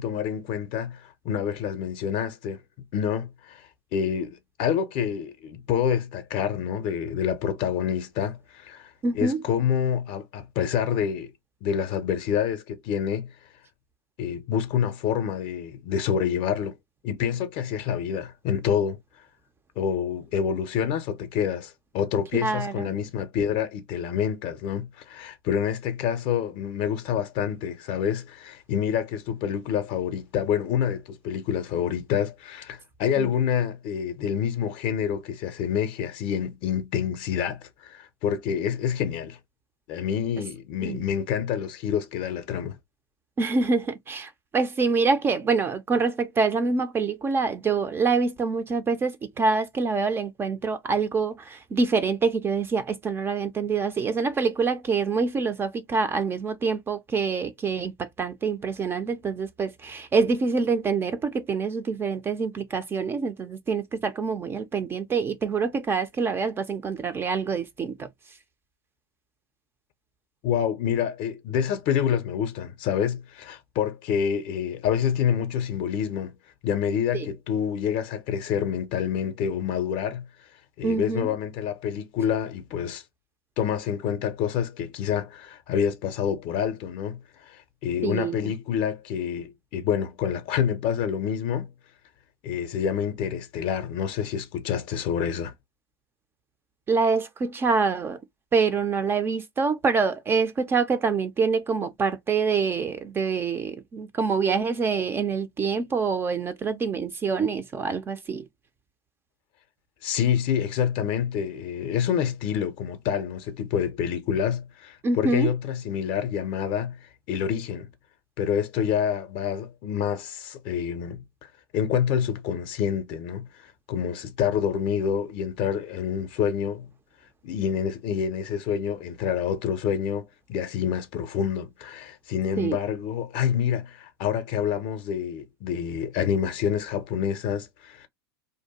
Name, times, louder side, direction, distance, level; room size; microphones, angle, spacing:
voice 1, 0.0-2.6 2.9-11.3 11.6-13.3 14.2-16.8 17.0-19.0 19.8-39.4 39.9-42.8 70.4-76.3 76.6-80.2 80.8-83.0 83.6-91.7 92.4-95.5 110.0-117.9 118.4-121.2 121.7-126.9 127.4-138.1, left 8 dB, 40° left, 0.5 m, -27 dB
voice 2, 9.0-9.4 22.4-23.0 33.2-33.3 40.8-41.0 43.4-68.1 77.1-77.3 80.8-81.3 88.0-88.3 96.9-98.2 98.5-108.5 115.0-115.5 132.6-132.8, right 4 dB, 15° right, 0.3 m, -26 dB
2.5 x 2.2 x 2.7 m
figure-of-eight pair, 95°, 13 cm